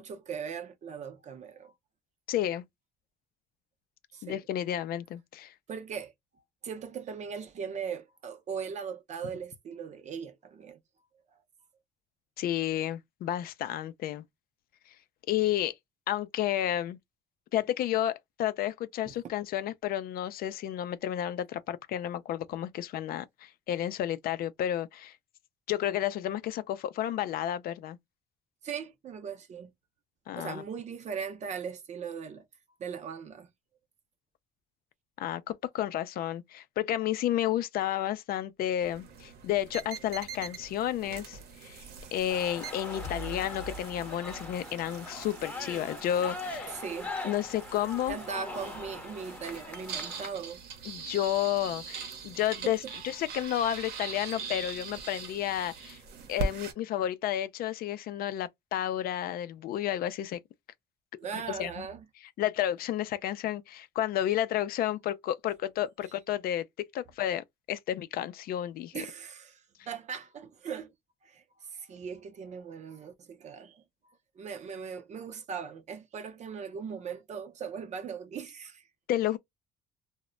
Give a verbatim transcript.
mucho que ver la Dove Cameron. Sí, sí, definitivamente. Porque siento que también él tiene, o él ha adoptado el estilo de ella también. Sí, bastante. Y aunque, fíjate que yo traté de escuchar sus canciones, pero no sé si no me terminaron de atrapar porque no me acuerdo cómo es que suena él en solitario, pero yo creo que las últimas que sacó fu- fueron baladas, ¿verdad? Sí, algo así. O sea, Ah, muy diferente al estilo de la, de la banda. ah, co- pues con razón, porque a mí sí me gustaba bastante, de hecho, hasta las canciones eh, en italiano que tenían Bones eran súper chivas. Yo Sí, no sé cómo. cantaba con mi, mi italiano inventado. Yo, yo, des- yo sé que no hablo italiano, pero yo me aprendía, eh, mi, mi favorita de hecho sigue siendo la Paura del Bullo, algo así se, creo que se llama. Ajá. La traducción de esa canción, cuando vi la traducción por, co- por, coto- por coto de TikTok fue de, esta es mi canción, dije. Sí, es que tiene buena música. Me, me, me, me gustaban. Espero que en algún momento se vuelvan a unir. Te lo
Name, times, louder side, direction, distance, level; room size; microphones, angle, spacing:
voice 1, 0.0-1.7 4.1-4.4 5.7-6.1 6.6-10.8 28.6-29.7 30.4-32.4 32.8-33.5 46.7-47.1 48.1-50.6 52.6-52.9 61.2-62.1 68.9-70.9 71.2-71.4 71.7-73.8 74.4-78.8, right 6 dB, 45° right, 0.6 m, -39 dB
voice 2, 2.3-2.6 4.2-5.5 12.4-14.2 15.3-15.7 16.1-17.0 17.5-25.1 25.7-28.0 30.3-30.6 35.2-41.8 42.1-46.8 47.2-48.2 50.9-56.0 56.3-60.4 61.3-61.9 62.4-69.0 79.1-79.4, left 12 dB, 65° left, 0.4 m, -31 dB
sound 1, 38.8-56.7, right 4 dB, 75° right, 0.8 m, -42 dB
sound 2, 42.3-50.3, left 2 dB, 10° left, 0.7 m, -41 dB
sound 3, 42.7-45.8, equal, 40° left, 0.8 m, -45 dB
2.1 x 2.0 x 3.7 m
cardioid pair, 110°, 17 cm